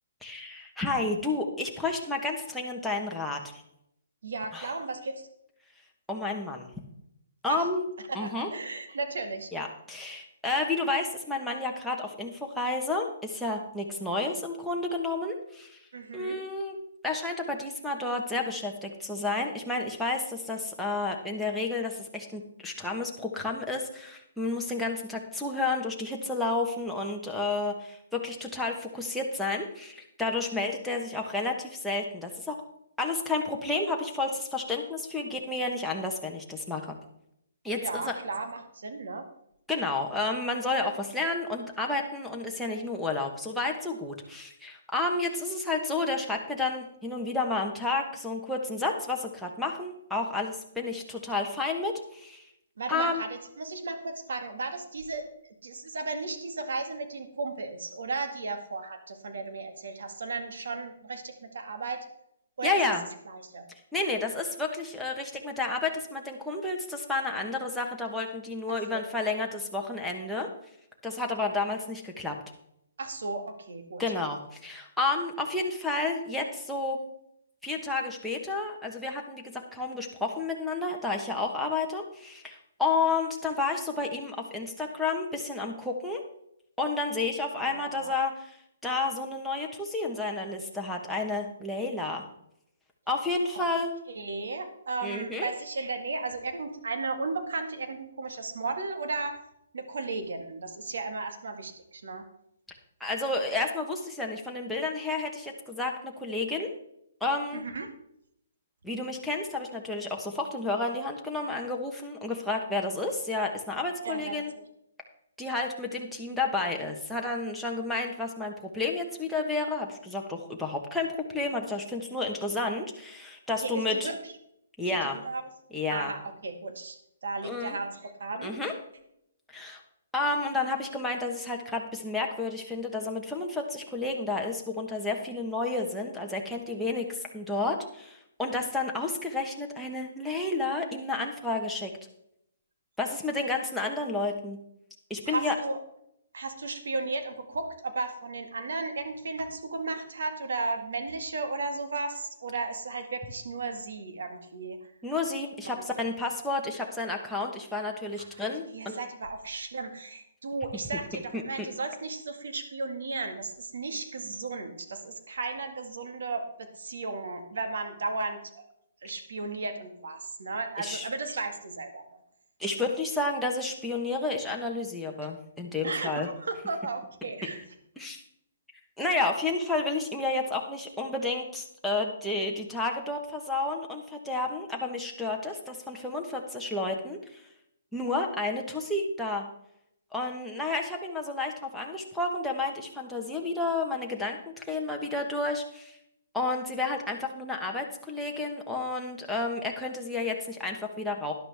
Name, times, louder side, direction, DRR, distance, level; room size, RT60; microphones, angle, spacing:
voice 1, 0.2-3.4 4.5-4.7 6.1-6.7 7.4-7.9 8.1-8.5 9.5-15.8 16.1-16.8 17.0-32.5 33.0-36.9 37.6-38.1 39.7-52.4 52.9-53.2 62.6-63.0 63.9-70.5 71.0-72.3 74.0-77.0 77.6-86.2 86.8-88.6 88.8-92.2 93.1-93.9 95.0-95.5 103.0-106.7 107.2-107.6 108.8-114.5 115.4-124.1 124.8-125.2 125.7-126.1 127.4-127.8 128.4-128.7 129.5-129.8 130.1-141.9 143.0-144.6 145.1-145.5 155.0-159.0 161.3-161.7 170.8-171.1 172.6-176.3 178.0-178.2 179.0-187.4 187.9-189.5 190.1-194.4 194.7-196.0 196.3-201.3, left 3 dB, ahead, -2 dB, 1.1 m, -31 dB
voice 2, 4.2-5.3 7.5-7.6 8.1-9.5 15.9-16.4 37.7-39.3 52.8-55.3 55.6-62.0 62.6-62.8 63.3-63.7 68.9-69.0 73.0-74.0 87.6-88.2 94.1-99.4 99.7-102.2 107.5-107.9 114.0-114.6 123.6-124.2 124.9-125.5 125.9-128.5 145.3-145.8 146.3-154.9 155.6-155.9 158.1-158.3 158.7-168.6 169.0-172.0 175.8-177.6, right 3 dB, 80° right, 6 dB, 1.8 m, -35 dB
12.0 x 11.0 x 3.5 m, 0.76 s
hypercardioid pair, 165°, 0 cm